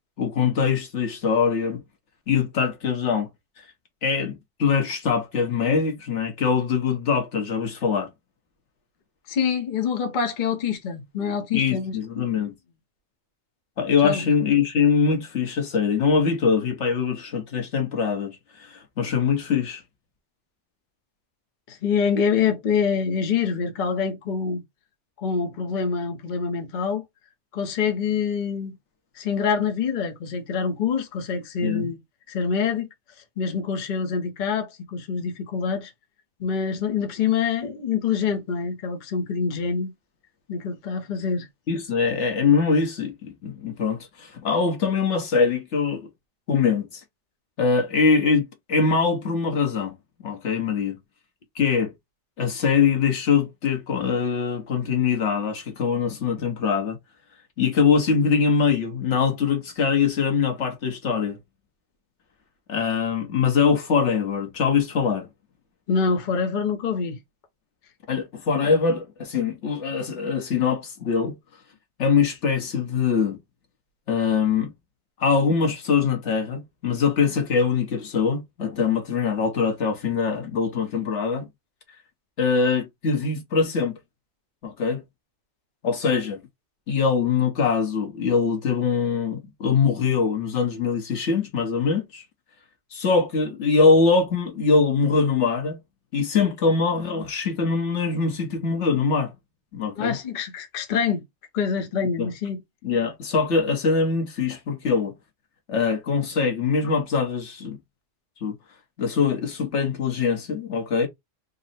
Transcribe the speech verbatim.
o contexto da história e o detalhe que eles dão. É, tu deves gostar porque é de médicos, né? Que é o The Good Doctor, já ouviste falar? Sim, é do rapaz que é autista. Não é autista, Isso, mas exatamente. Pá, Eu já. achei, eu achei muito fixe a série. Não a vi toda, vi para aí duas ou três temporadas, mas foi muito fixe. Sim, é, é, é, é giro ver que alguém com, com um problema, um problema mental consegue se ingrar na vida, consegue tirar um curso, consegue ser, Sim. ser médico, mesmo com os seus handicaps e com as suas dificuldades, mas ainda por cima é inteligente, não é? Acaba por ser um bocadinho de gênio naquilo que está a fazer. Isso, é, é, é mesmo isso. E e pronto. Há houve também uma série que eu comento. Ah, é, é, é mau por uma razão, ok, Maria? Que é a série deixou de ter co- ah, continuidade, acho que acabou na segunda temporada e acabou assim um bocadinho a meio, na altura que se calhar ia ser a melhor parte da história. Ah, mas é o Forever, já ouviste falar? Não, Forever nunca ouvi. Olha, o Forever, assim, o- a, a sinopse dele é uma espécie de. ahm, há algumas pessoas na Terra, mas ele pensa que é a única pessoa, até uma determinada altura, até ao fim da, da última temporada, ah, que vive para sempre, ok? Ou seja, ele, no caso, ele teve um. Ele morreu nos anos mil e seiscentos, mais ou menos, só que ele logo ele morreu no mar e sempre que ele morre, ele ressuscita no mesmo sítio que morreu, no mar, Ah, ok? sim, que, que- que estranho, que coisa estranha, mas sim. Yeah. Só que a cena é muito fixe porque ele ah, consegue, mesmo apesar das, do- da sua super inteligência, ok?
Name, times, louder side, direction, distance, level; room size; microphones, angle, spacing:
voice 1, 0.2-1.8 2.3-3.3 4.0-8.1 11.5-12.5 13.8-19.8 31.6-31.9 41.7-46.1 46.5-47.0 47.6-50.0 50.2-51.0 51.5-51.9 52.4-57.0 57.6-61.4 62.7-65.3 68.1-71.3 72.0-73.4 74.1-74.7 75.2-81.5 82.4-84.0 84.6-85.0 85.8-86.4 86.9-92.2 92.9-95.8 96.1-99.3 99.7-100.2 102.2-102.3 102.8-105.1 105.7-107.8 108.4-108.6 109.0-111.1, left 5 dB, 75° left, 1.4 m, -23 dB
voice 2, 9.3-12.3 14.0-14.3 21.7-24.6 25.2-27.0 27.5-28.8 29.2-32.0 32.3-32.9 33.4-35.9 36.4-39.9 40.5-41.5 65.9-67.2 100.0-101.2 101.5-102.6, left 6 dB, 50° left, 0.9 m, -25 dB
3.9 x 2.0 x 4.0 m
omnidirectional pair, 1.2 m